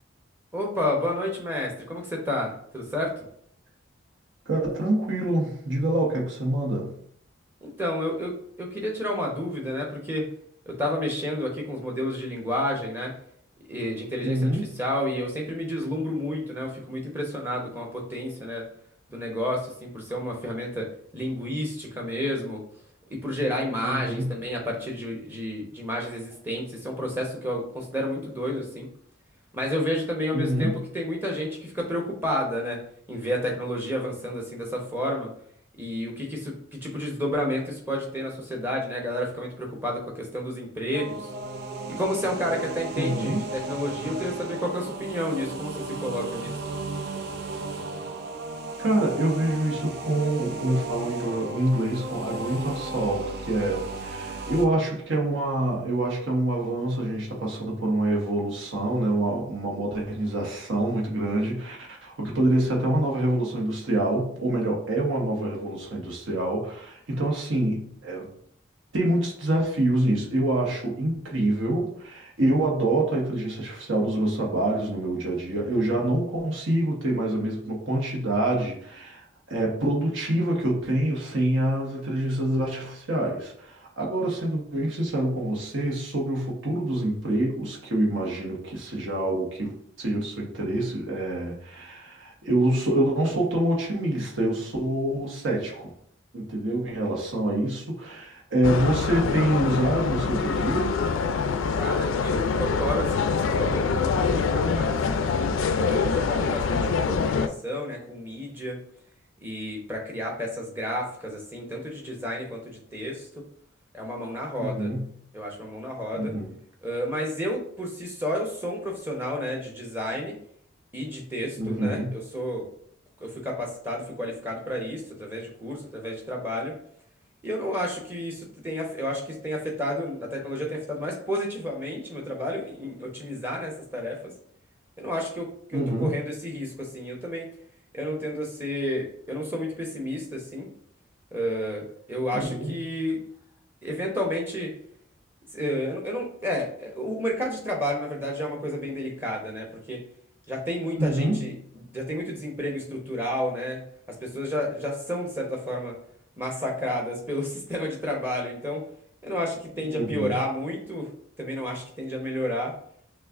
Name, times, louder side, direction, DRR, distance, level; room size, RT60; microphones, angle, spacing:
voice 1, 0.5-3.1 7.6-10.3 10.7-13.1 13.7-18.6 19.1-20.9 21.1-22.6 23.1-28.9 29.5-32.8 33.1-35.3 35.8-41.3 42.0-46.7 101.7-105.2 105.7-108.8 109.4-113.4 113.9-114.9 115.3-116.4 116.8-120.4 120.9-122.7 123.2-126.7 127.4-134.3 135.0-137.5 137.9-140.7 141.3-143.2 143.8-144.7 145.5-150.0 150.5-156.0 156.4-158.8 159.2-161.1 161.4-162.7, left 1 dB, 10° right, -1 dB, 0.9 m, -31 dB
voice 2, 4.5-6.9 14.2-14.7 23.8-24.3 30.3-30.8 43.0-43.4 48.8-68.3 68.9-95.9 96.3-101.0 106.4-106.9 114.6-115.1 116.2-116.5 121.6-122.1 135.7-136.1 142.3-142.7 151.0-151.4 159.9-160.3, right 1 dB, 75° right, -2 dB, 1.2 m, -26 dB
sound 1, 40.9-54.7, right 3 dB, 50° right, 0.5 m, -35 dB
sound 2, 98.6-107.5, left 5 dB, 75° left, 0.3 m, -25 dB
6.2 x 2.5 x 2.5 m, 0.64 s
head